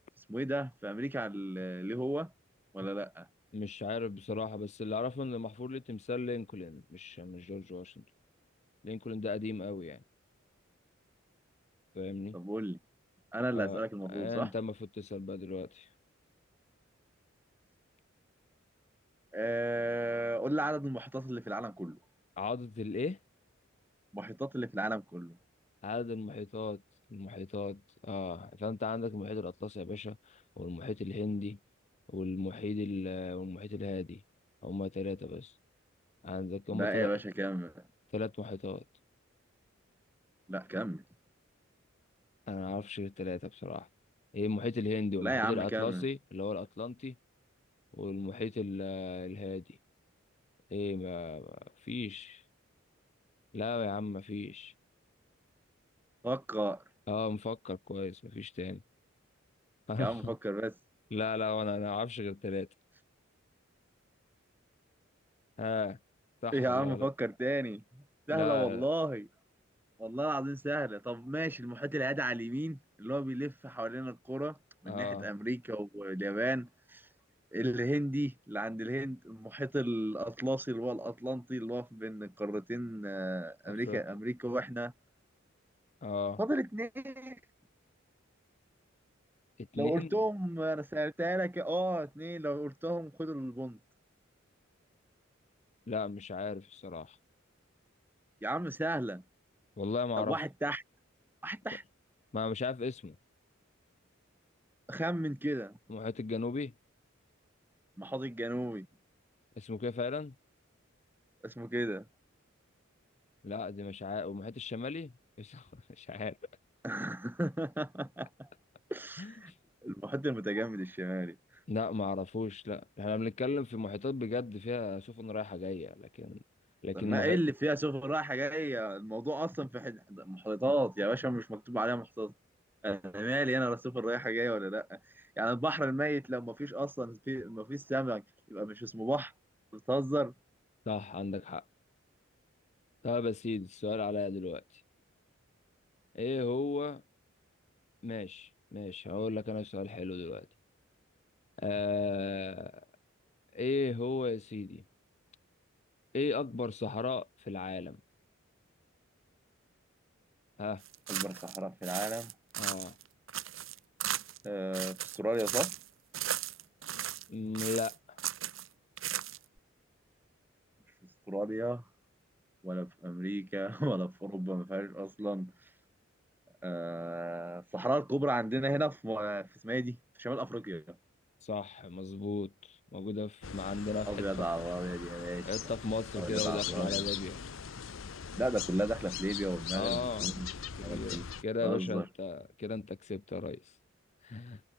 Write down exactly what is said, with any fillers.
اسمه ايه ده في امريكا على ال- ليه هو ولا لا؟ مش عارف بصراحة، بس اللي اعرفه ان محفور ليه تمثال لينكولن، مش مش جورج واشنطن. لينكولن ده قديم قوي يعني، فاهمني؟ طب قول لي، انا اللي اه، هسألك المفروض انت صح؟ المفروض تسأل بقى دلوقتي. آه... قول لي عدد المحيطات اللي في العالم كله. عدد الايه؟ المحيطات اللي في العالم كله. عدد المحيطات. المحيطات. اه، فانت عندك المحيط الاطلسي يا باشا، والمحيط الهندي، والمحيط ال- والمحيط الهادي. هما ثلاثة بس. عندك هما لا يا ثلاث باشا كمل. ثلاث محيطات. لا كمل. انا ما اعرفش غير ثلاثة بصراحة. ايه، المحيط الهندي لا يا والمحيط عم كمل. الاطلسي اللي هو الاطلنطي، والمحيط ال- الهادي. ايه، ما ما فيش. لا يا عم، ما فيش. فكر. اه، مفكر كويس، ما فيش تاني. يا عم فكر بس. لا لا، انا ما اعرفش غير ثلاثة. ها، صح يا ولا عم غلط؟ فكر تاني. سهلة لا. والله. والله العظيم سهلة. طب ماشي، المحيط الهادي على اليمين اللي هو بيلف حوالين القرى من ناحية اه، أمريكا واليابان. الهندي اللي عند الهند. المحيط الأطلسي اللي هو الأطلنطي اللي هو بين القارتين، آه، أمريكا افريقيا. أمريكا وإحنا. اه، فاضل اتنين. لو اتنين. قلتهم أنا سألتها لك اه اتنين، لو قلتهم خد البونت. لا، مش عارف الصراحة. يا عم سهلة. والله ما طب اعرف. واحد تحت. واحد تحت. ما مش عارف اسمه. خمن كده. المحيط الجنوبي. المحيط الجنوبي. اسمه كده فعلا. اسمه كده. لا، دي مش عارف. المحيط الشمالي اسمه مش عارف. المحيط المتجمد الشمالي. لا، ما اعرفوش. لا، احنا بنتكلم في محيطات بجد فيها سفن رايحة جاية، لكن طب لكن ما ايه محيط. اللي فيها سفن رايحة جاية؟ الموضوع اصلا في حد... محيطات يا باشا، مش مكتوب عليها محيطات. انا مالي انا لا سفن رايحة جاية ولا لا. يعني البحر الميت لو ما فيش اصلا في ما فيش سمك يبقى مش اسمه بحر. بتهزر. صح، عندك حق. طب يا سيدي، السؤال عليا دلوقتي. ايه هو؟ ماشي ماشي، هقول لك انا سؤال حلو دلوقتي. آه... ايه هو يا سيدي؟ ايه اكبر صحراء في العالم؟ ها. اكبر صحراء في العالم. اه. آه، في استراليا صح؟ م، لا. مش في استراليا. ولا في امريكا ولا في اوروبا ما فيهاش اصلا. آه، الصحراء الكبرى عندنا هنا في في اسمها إيه دي في شمال افريقيا. صح، مظبوط. موجودة في ما عندنا في ابيض حتة في على الابيض يا باشا. حتة في مصر كده، ابيض على وداخلة على الابيض. ليبيا. لا ده كلها داخله في ليبيا والمغرب اه، وتونس والحاجات كده دي. كده يا باشا، بتهزر. انت كده انت كسبت يا ريس.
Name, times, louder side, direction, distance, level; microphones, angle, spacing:
voice 1, 0.3-2.3 2.7-3.3 12.3-12.8 13.3-14.5 19.3-22.0 24.1-25.4 36.7-37.8 40.5-41.0 45.2-46.0 56.2-56.8 60.0-60.7 66.5-69.3 70.0-74.6 74.8-77.0 77.5-84.9 86.4-87.4 89.7-93.8 98.4-99.2 100.2-100.8 101.4-101.8 104.9-105.7 108.0-108.9 111.4-112.0 116.8-118.5 118.9-119.5 119.8-121.3 126.9-132.3 132.8-135.0 135.4-138.2 138.5-139.3 139.7-140.3 161.1-162.3 164.4-165.7 171.3-171.8 172.6-175.5 176.6-181.0 184.1-185.7 186.2-187.1 188.4-190.5 190.8-191.3 191.6-192.1, right 1 dB, 10° right, 1.3 m, -34 dB
voice 2, 3.5-7.9 8.8-10.0 11.9-12.4 13.5-13.8 14.1-15.9 22.4-23.2 25.8-26.8 27.1-31.6 32.1-34.2 34.6-35.5 36.2-37.2 38.1-38.8 42.5-43.9 44.3-47.1 47.9-49.8 50.7-52.4 53.5-54.7 57.1-58.8 59.9-60.3 61.1-62.7 65.6-66.0 66.4-67.1 68.3-68.8 74.9-75.3 83.7-84.0 86.0-86.4 89.6-90.1 95.9-97.2 99.8-100.4 102.3-103.2 105.9-106.7 109.6-110.3 113.4-115.1 115.4-115.7 116.0-116.4 119.2-119.5 121.7-126.4 126.8-127.4 140.9-141.6 143.0-144.8 146.1-147.0 148.0-150.5 151.6-152.8 153.5-154.8 156.1-158.0 160.6-160.8 162.6-163.0 167.3-168.2 181.4-184.3 185.4-187.4 189.7-190.3 190.8-193.7 194.2-194.6, left 4 dB, 35° left, 0.5 m, -36 dB
sound 1, 160.9-161.6 161.8-163.0 163.3-164.5 164.7-165.9 166.1-167.3 167.5-168.7 169.0-169.6, right 11 dB, 85° right, 2.5 m, -36 dB
sound 2, 183.4-191.4, left 9 dB, 80° left, 0.7 m, -40 dB
head